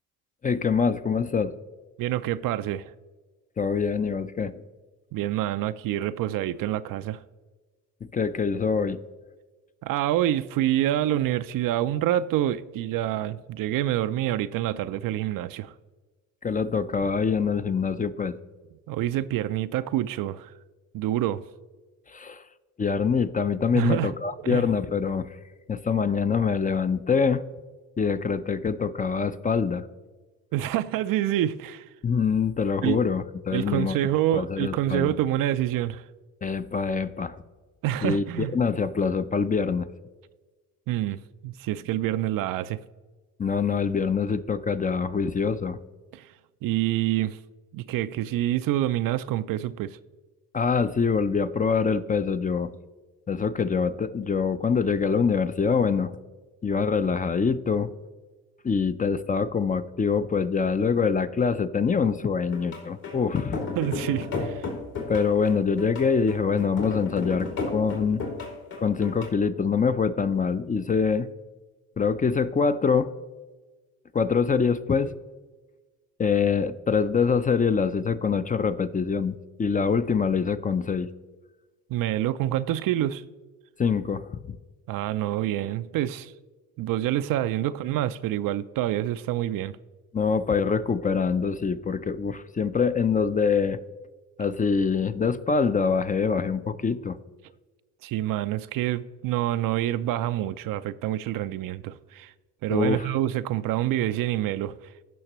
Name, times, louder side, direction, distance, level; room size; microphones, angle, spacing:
voice 1, 0.4-1.5 3.6-4.5 8.1-9.0 16.4-18.4 22.1-22.4 22.8-25.3 25.7-27.4 28.0-29.9 32.0-34.0 34.3-35.1 36.4-37.4 38.0-39.9 43.4-45.8 50.5-52.7 53.3-56.1 56.6-57.9 58.6-63.6 65.1-68.2 68.8-71.3 72.0-73.1 74.1-75.1 76.2-81.1 83.8-84.6 90.1-93.8 94.4-97.2 102.7-103.1, left 5 dB, 20° left, 0.4 m, -24 dB
voice 2, 2.0-2.9 5.1-7.2 9.8-15.7 18.9-20.5 20.9-21.4 23.7-24.1 24.4-24.7 30.5-31.9 32.8-33.0 33.5-36.0 37.8-38.5 40.9-42.8 46.1-46.3 46.6-47.4 47.7-50.0 63.8-64.7 81.9-83.2 84.9-86.3 86.8-89.7 98.0-102.3 102.6-104.9, right 13 dB, 60° right, 0.5 m, -27 dB
sound 1, 62.5-69.3, left 4 dB, 65° left, 2.7 m, -33 dB
16.0 x 5.7 x 3.0 m
supercardioid pair, 65°, 38 cm